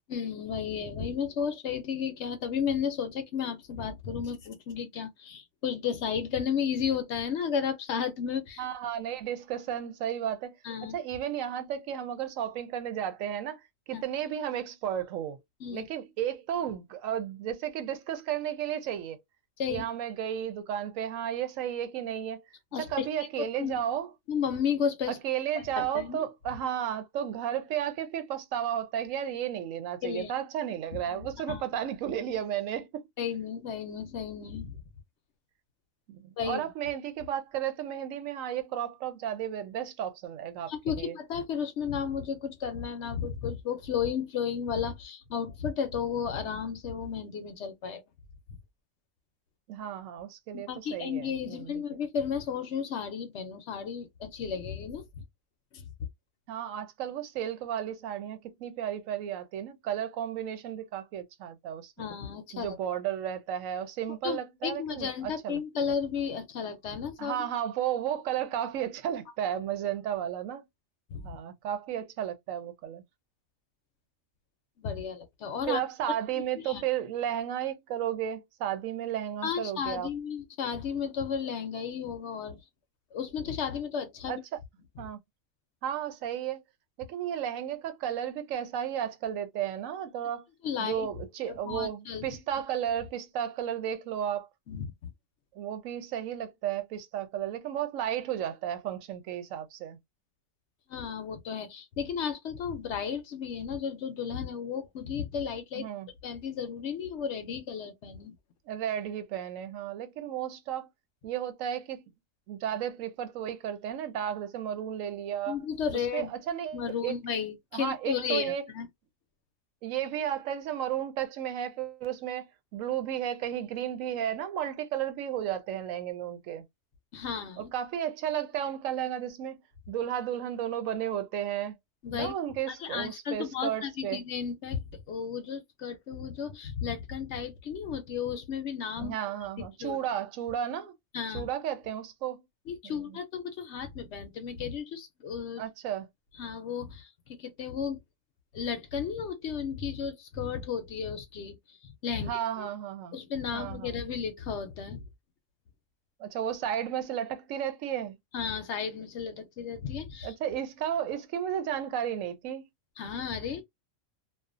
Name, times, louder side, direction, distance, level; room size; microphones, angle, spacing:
voice 1, 0.1-8.7 10.6-11.0 13.9-14.0 15.6-15.9 19.6-19.8 22.7-23.8 24.3-25.2 25.5-26.2 30.0-30.3 30.9-31.6 33.2-34.7 36.4-36.6 40.7-48.0 50.7-55.0 55.7-55.8 62.0-62.8 64.2-67.4 71.1-71.3 74.8-75.8 76.7-76.8 79.4-82.6 83.1-84.4 90.6-91.1 91.7-92.3 94.7-94.9 100.9-105.9 106.2-108.3 115.5-116.3 116.7-118.9 127.1-127.7 132.0-132.3 132.7-134.8 135.1-139.1 139.6-140.0 141.1-141.5 142.7-145.6 146.4-147.1 147.4-148.0 148.5-151.5 151.8-152.7 153.1-155.0 158.3-160.3 163.0-163.6, left 7 dB, 65° left, 0.8 m, -33 dB
voice 2, 8.6-10.6 10.9-13.6 13.9-15.4 15.7-19.2 19.7-22.4 22.8-24.1 25.1-33.1 36.1-41.2 49.7-52.0 56.5-62.1 62.5-65.9 67.2-70.6 71.2-73.0 75.7-80.1 84.3-84.6 85.0-85.2 85.8-86.6 87.0-90.5 90.8-94.5 95.5-100.0 105.7-106.1 108.7-110.9 111.2-112.0 112.5-115.6 115.9-117.1 117.7-118.7 119.8-126.7 127.6-129.6 129.9-131.8 132.1-134.2 139.0-140.9 141.3-142.4 142.8-143.2 145.6-146.1 152.2-153.2 153.5-154.0 156.2-158.2 160.2-162.7, right 10 dB, 75° right, 0.9 m, -33 dB
2.5 x 2.3 x 2.4 m
omnidirectional pair, 1.4 m